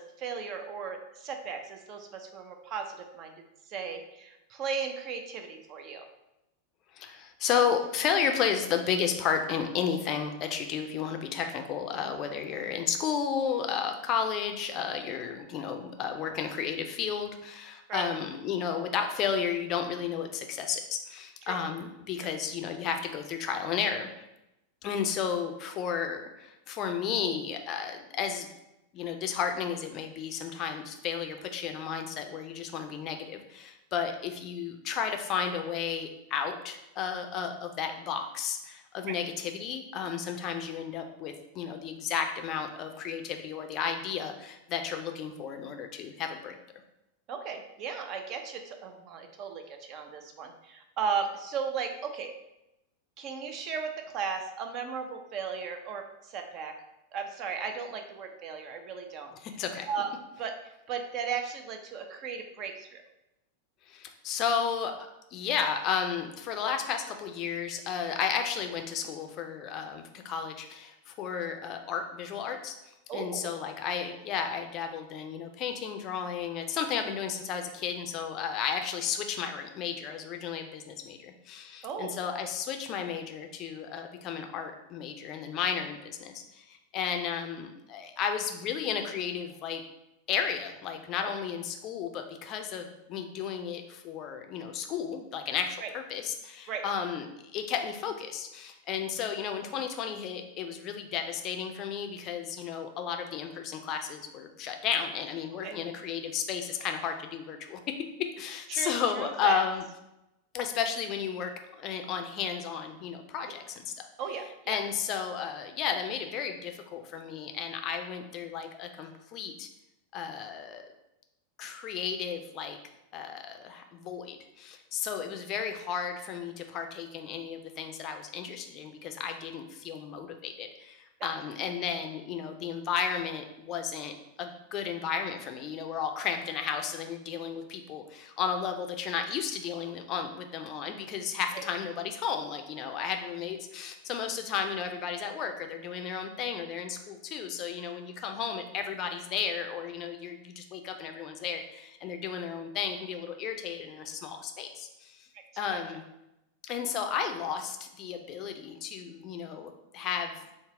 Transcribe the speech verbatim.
failure or setbacks, as those of us who are more positive minded say, play in creativity for you? So, failure plays the biggest part in anything that you do if you want to be technical, uh, whether you're in school, uh, college, uh, you're, you know, uh, work in a creative field. Right. Um, you know, without failure, you don't really know what success is, True. um, because, you know, you have to go through trial and error. And so for for me, uh, as you know, disheartening as it may be, sometimes failure puts you in a mindset where you just want to be negative. But if you try to find a way out uh, uh, of that box of Right. negativity, um, sometimes you end up with you know the exact amount of creativity or the idea that you're looking for in order to have a breakthrough. Okay, yeah, I get you. To, oh, I totally get you on this one. Um, so, like, okay, can you share with the class a memorable failure or setback? I'm sorry, I don't like the word failure. I really don't. It's okay. Uh, but but that actually led to a creative breakthrough. So yeah, um, for the last past couple of years, uh, I actually went to school for um, to college for uh, art, visual arts, and Oh, so like I yeah I dabbled in you know painting, drawing. It's something I've been doing since I was a kid, and so uh, I actually switched my re- major. I was originally a business major, and oh, so I switched my major to uh, become an art major and then minor in business. And um, I was really in a creative like area, like not only in school, but because of me doing it for you know school, like an actual right, purpose, right, um, it kept me focused. And so you know when twenty twenty hit, it was really devastating for me because you know a lot of the in-person classes were shut down, and I mean working right. in a creative space is kind of hard to do virtually. True, true So um, facts. especially when you work on on hands-on, you know, projects and stuff. Oh yeah, yeah. And so, uh, yeah, that made it very difficult for me. And I went through like a complete uh, creative like uh, void. So it was very hard for me to partake in any of the things that I was interested in because I didn't feel motivated. Um, and then, you know, the environment wasn't a good environment for me. You know, we're all cramped in a house, so then you're dealing with people on a level that you're not used to dealing them on with them on because half the time nobody's home. Like, you know, I had roommates, so most of the time, you know, everybody's at work or they're doing their own thing or they're in school too. So, you know, when you come home and everybody's there, or you know, you're you just wake up and everyone's there and they're doing their own thing, it can be a little irritated in a small space. Right. Um, and so I lost the ability to, you know, have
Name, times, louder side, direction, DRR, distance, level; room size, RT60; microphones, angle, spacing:
voice 1, 0.0-6.1 17.9-18.1 21.5-21.6 22.2-22.3 39.1-39.2 47.3-52.3 53.2-56.7 57.1-59.3 59.9-60.6 60.9-63.0 73.1-73.5 81.8-82.2 91.2-91.3 95.8-95.9 96.7-96.8 105.6-105.7 108.7-109.6 113.5-113.6 114.2-114.8 131.2-131.3 141.5-141.6 155.3-155.4 155.7-155.8, right 6 dB, 35° right, 5 dB, 0.5 m, -36 dB
voice 2, 7.0-24.1 24.8-28.5 28.9-46.6 59.4-59.9 63.9-72.8 73.1-89.8 90.3-107.9 108.2-109.8 110.5-113.9 114.7-119.7 120.1-120.8 121.6-122.8 123.1-134.1 134.4-155.2 155.6-156.0 156.6-160.4, left 7 dB, 35° left, 5 dB, 0.4 m, -33 dB
3.8 x 2.0 x 3.6 m, 0.90 s
figure-of-eight pair, 90°, 0 cm